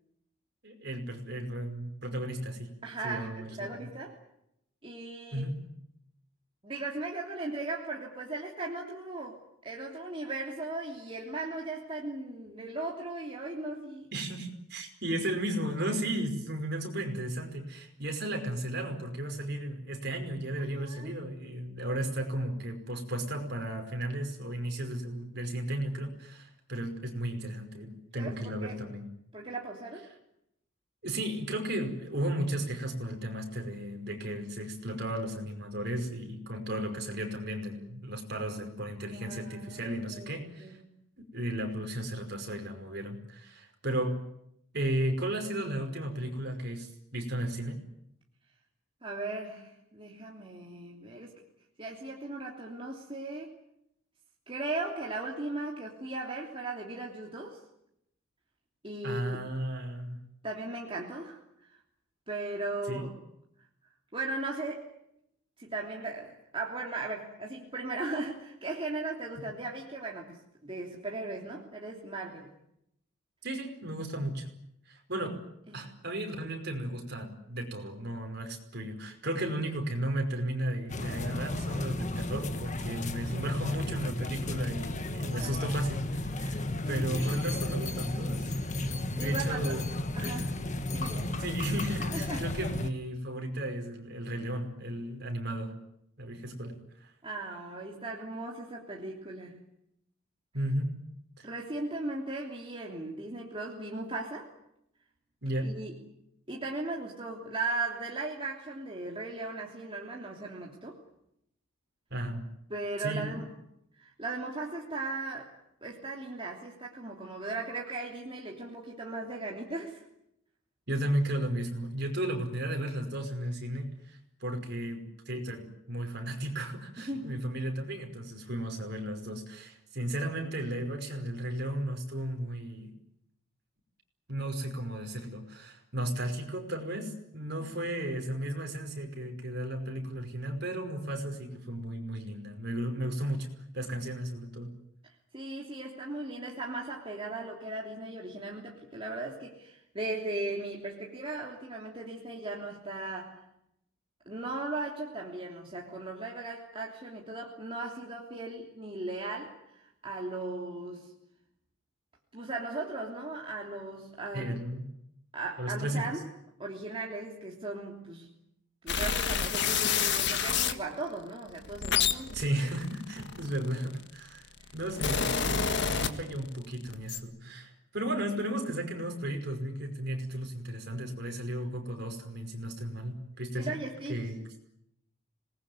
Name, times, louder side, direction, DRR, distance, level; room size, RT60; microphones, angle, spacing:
voice 1, 0.6-2.7 3.0-3.5 5.3-5.5 14.1-29.1 31.0-40.8 41.3-44.2 44.7-47.8 59.0-60.2 62.9-63.1 73.4-74.5 74.9-75.4 75.7-86.4 86.9-88.5 89.2-89.8 91.4-95.7 96.2-97.1 100.5-100.9 101.4-101.5 105.4-105.7 112.1-112.5 113.0-113.4 120.9-132.9 134.3-143.5 143.7-144.7 164.3-164.9 165.6-166.1 172.3-175.5 176.0-183.7 184.1-184.4, right 1 dB, 50° right, 4 dB, 5.3 m, -34 dB
voice 2, 2.8-4.2 4.8-5.4 6.6-9.4 9.6-14.1 20.8-21.1 28.2-28.8 29.3-30.1 39.1-41.0 49.0-51.3 51.8-53.5 54.5-57.6 58.8-59.6 60.4-61.7 62.3-63.2 64.1-64.9 65.6-72.5 75.7-75.8 85.2-85.7 86.4-86.7 87.1-87.5 88.6-88.7 89.1-89.8 90.1-90.6 90.9-91.4 92.1-92.5 97.2-99.6 101.4-104.5 105.6-106.0 106.5-111.0 112.7-113.5 114.0-120.0 127.0-127.5 137.7-137.8 145.0-153.4 154.2-161.1 162.3-164.5 165.3-166.3 166.6-168.3 168.8-172.4 173.1-173.5 174.6-174.7 183.5-184.2, right 2 dB, 25° right, -1 dB, 3.1 m, -38 dB
sound 1, 80.9-92.9, left 2 dB, 35° left, 1.4 m, -33 dB
sound 2, 168.9-170.8 171.5-173.9 174.6-176.6 176.9-177.2, left 7 dB, 55° left, 1.6 m, -28 dB
26.0 x 20.0 x 9.6 m, 0.77 s
head